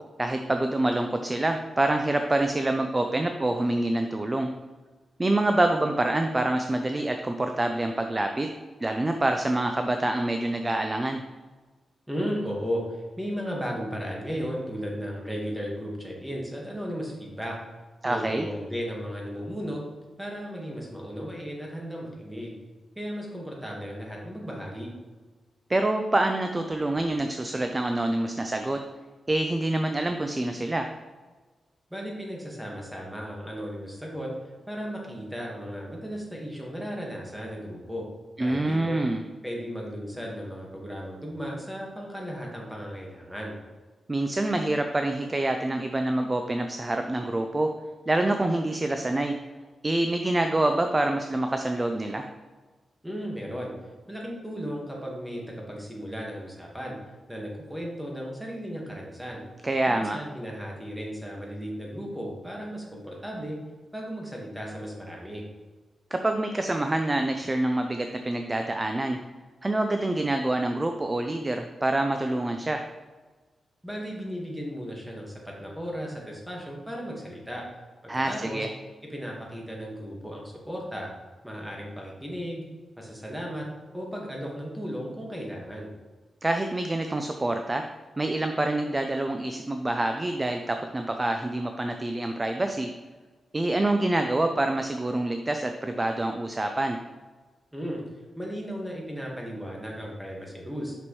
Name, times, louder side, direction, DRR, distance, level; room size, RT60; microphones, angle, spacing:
voice 1, 0.2-4.5 5.2-8.5 8.8-11.2 18.0-18.4 25.7-28.8 29.3-30.9 38.4-39.2 44.1-47.7 48.1-49.3 49.8-52.3 59.6-60.2 66.1-69.2 69.6-72.9 78.1-78.7 86.4-87.8 88.2-92.9 93.5-97.0, right 2 dB, 20° right, 5 dB, 0.4 m, -26 dB
voice 2, 12.1-17.6 18.0-19.8 20.2-22.5 22.9-24.9 31.9-34.3 34.7-38.1 38.4-39.0 39.4-43.6 53.0-53.7 54.1-57.0 57.3-59.4 59.9-63.6 63.9-65.4 73.8-77.6 78.0-78.6 79.1-81.1 81.4-82.6 83.0-83.7 83.9-85.9 97.7-98.0 98.4-100.9, equal, 5° right, -2 dB, 1.5 m, -35 dB
6.0 x 6.0 x 3.1 m, 1.3 s
wide cardioid pair, 120°, 0 cm